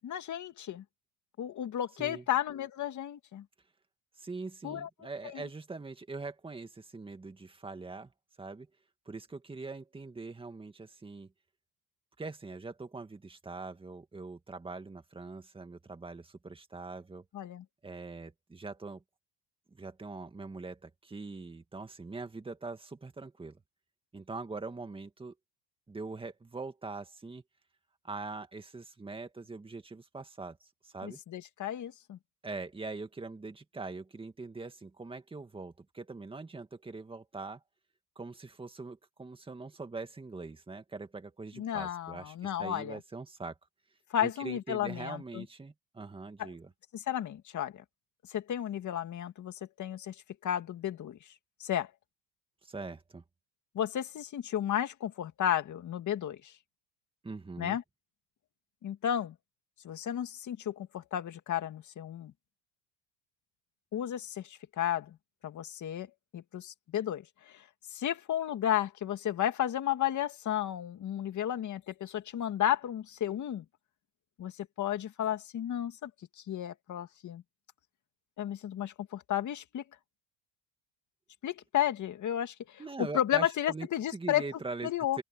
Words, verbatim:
Na gente. O o bloqueio Sim. tá no medo da gente. Sim, sim. Puramente É é é isso. justamente eu reconheço esse medo de falhar, sabe. Por isso que eu queria entender realmente, assim porque, assim, eu já tô com a vida estável, eu trabalho na França, meu trabalho é super estável, Olha. eh, já tô já tenho uma minha mulher tá aqui, então, assim, minha vida tá super tranquila. Então agora é o momento de eu re voltar, assim, a esses metas e objetivos passados, E sabe. se dedicar a isso. É, e aí eu queria me dedicar, e eu queria entender, assim, como é que eu volto? Porque também não adianta eu querer voltar como se fosse o como se eu não soubesse inglês, né, eu quero pegar coisa de básico, eu Não, acho que isso não, aí vai olha, ser um saco. E eu faz um queria entender nivelamento. realmente aham, A diga. sinceramente, olha, você tem um nivelamento, você tem o certificado B2, certo? Certo. Você se sentiu mais confortável no B2, Uhum. né. Então, se você não se sentiu confortável de cara no C um usa esse certificado pra você ir para os B2. Se for um lugar que você vai fazer uma avaliação, um nivelamento e a pessoa te mandar para um C um, você pode falar assim: "Não, sabe o que que é, prof, eu me sinto mais confortável", e explica. Explica e pede, eu acho que Não, o eu eu problema acho que seria eu se nem pedisse para ir conseguiria para o entrar nesse superior.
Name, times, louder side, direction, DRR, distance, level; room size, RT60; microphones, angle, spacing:
voice 1, 0.0-0.8 1.4-3.4 4.6-4.9 5.2-5.4 17.3-17.6 31.0-32.2 41.5-43.0 44.1-45.4 46.9-47.8 48.3-50.2 50.4-51.3 51.6-51.9 53.7-56.5 57.6-57.8 58.8-59.3 59.8-62.3 63.9-65.2 65.4-73.6 74.4-76.1 76.4-77.4 78.4-79.8 81.4-82.8 83.1-84.4 84.8-85.2, left 11 dB, 40° left, 2.3 m, -33 dB
voice 2, 4.2-8.1 8.4-8.7 9.1-11.3 12.2-17.2 17.8-19.0 19.7-23.6 24.1-25.3 25.9-27.4 28.0-31.2 32.4-37.6 38.2-43.6 44.2-46.7 52.6-53.2 57.2-57.8 82.8-84.9 85.2-85.3, right 3 dB, 10° right, 2.1 m, -42 dB
open air
cardioid pair, 140°, 46 cm